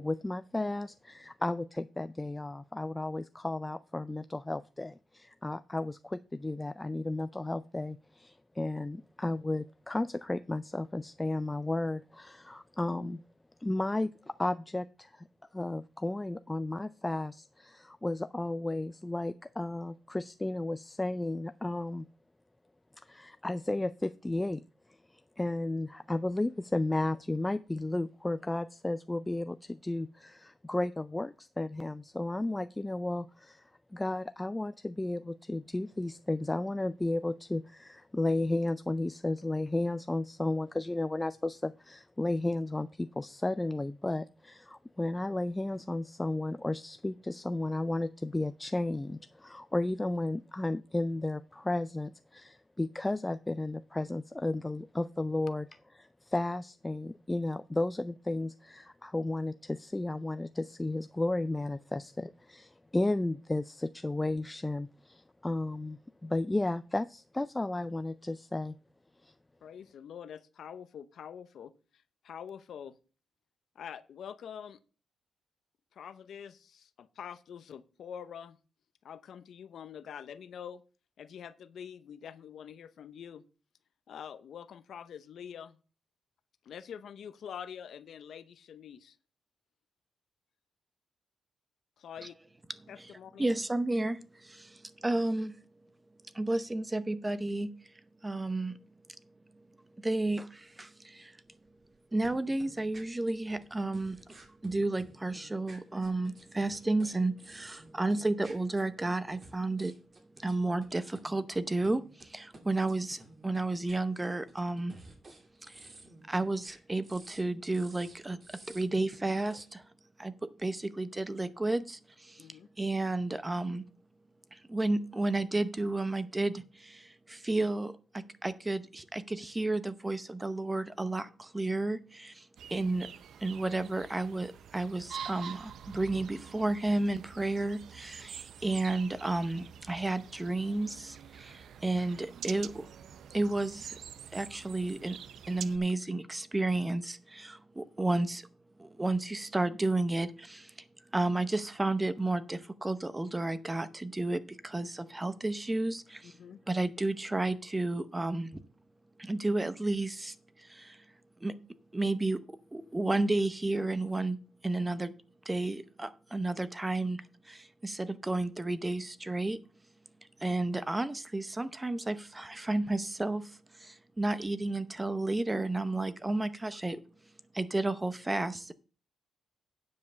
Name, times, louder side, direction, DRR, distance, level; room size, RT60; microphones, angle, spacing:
voice 1, 0.0-13.2 13.6-15.3 15.5-22.1 23.0-24.6 25.1-55.7 56.0-68.8 69.2-69.3, left 2 dB, 15° left, 11 dB, 0.3 m, -33 dB
voice 2, 69.6-73.0 73.8-74.8 75.9-78.6 79.0-80.8 81.2-83.4 84.1-85.8 86.6-89.2 92.0-92.3 92.9-93.5 122.4-122.7 156.2-156.6, left 8 dB, 75° left, 14 dB, 0.7 m, -45 dB
voice 3, 93.4-95.5 96.3-97.7 98.2-98.8 100.0-101.3 102.1-104.2 104.6-109.9 110.4-115.0 115.7-115.9 116.3-119.8 120.2-122.4 122.8-123.8 124.5-133.1 133.4-142.9 143.3-144.0 144.3-145.2 145.5-148.4 148.8-150.7 151.1-156.3 156.7-158.6 159.2-161.0 161.4-161.6 161.9-164.4 164.6-165.1 165.5-169.6 170.4-177.0 177.5-178.7, right 2 dB, 15° right, 13 dB, 0.8 m, -32 dB
sound 1, 100.8-100.9 101.5-102.0 102.2-110.9 111.2-111.6 111.8-112.3 112.5-117.4 117.7-119.7, right 2 dB, 40° right, 2.4 m, -54 dB
sound 2, 132.6-145.8, right 8 dB, 80° right, 0.5 m, -47 dB
9.3 x 5.3 x 6.7 m, 0.37 s
cardioid pair, 100°, 0 cm